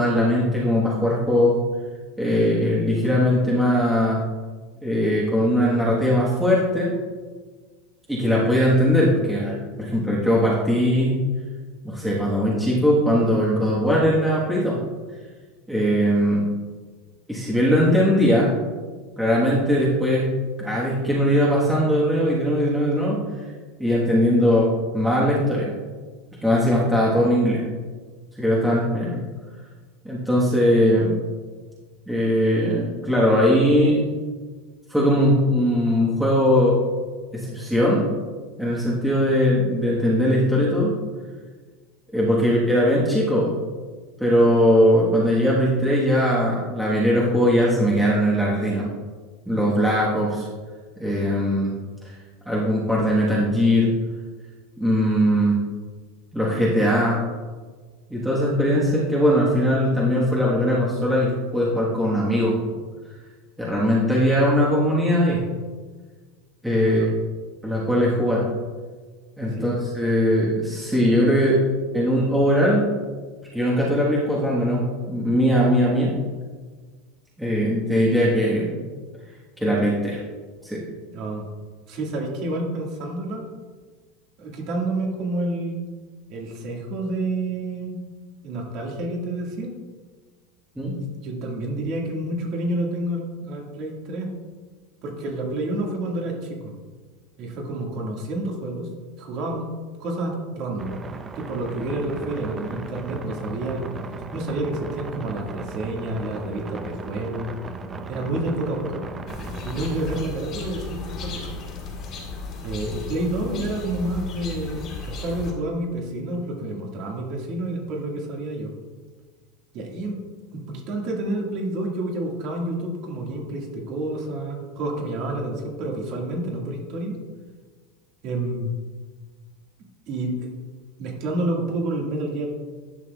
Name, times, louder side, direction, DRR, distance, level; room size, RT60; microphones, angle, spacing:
voice 1, 0.0-1.6 2.2-4.2 4.8-6.9 8.1-11.2 11.8-14.8 15.7-16.4 17.3-18.5 19.2-20.3 20.6-23.2 23.8-25.7 26.4-27.6 28.3-29.2 30.0-31.2 32.1-34.0 34.9-36.8 37.3-38.0 38.6-40.9 42.1-43.6 44.2-48.8 49.5-50.5 51.0-51.7 52.0-52.1 52.5-53.9 54.8-55.6 56.3-57.2 58.1-62.6 63.6-65.4 66.6-67.1 67.6-68.5 69.4-71.6 71.9-72.9 73.5-76.1 77.4-78.8 79.6-80.2 80.6-80.8 90.8-91.0, equal, 5° right, -7 dB, 1.3 m, -20 dB
voice 2, 81.1-81.4 81.9-83.5 84.4-85.8 86.3-88.0 88.4-89.7 91.2-94.3 95.0-96.7 97.4-98.9 99.2-99.7 100.0-101.0 101.4-103.9 104.3-107.5 108.1-109.0 109.6-111.5 112.6-118.7 119.7-120.2 120.5-127.2 128.2-128.8 130.1-130.5 131.0-132.5, right 1 dB, 50° right, 0 dB, 1.8 m, -29 dB
sound 1, 100.8-110.2, right 4 dB, 20° right, 0.5 m, -36 dB
sound 2, 109.3-115.5, left 3 dB, 40° left, 2.3 m, -35 dB
11.0 x 6.0 x 2.4 m, 1.4 s
supercardioid pair, 130°, 0 cm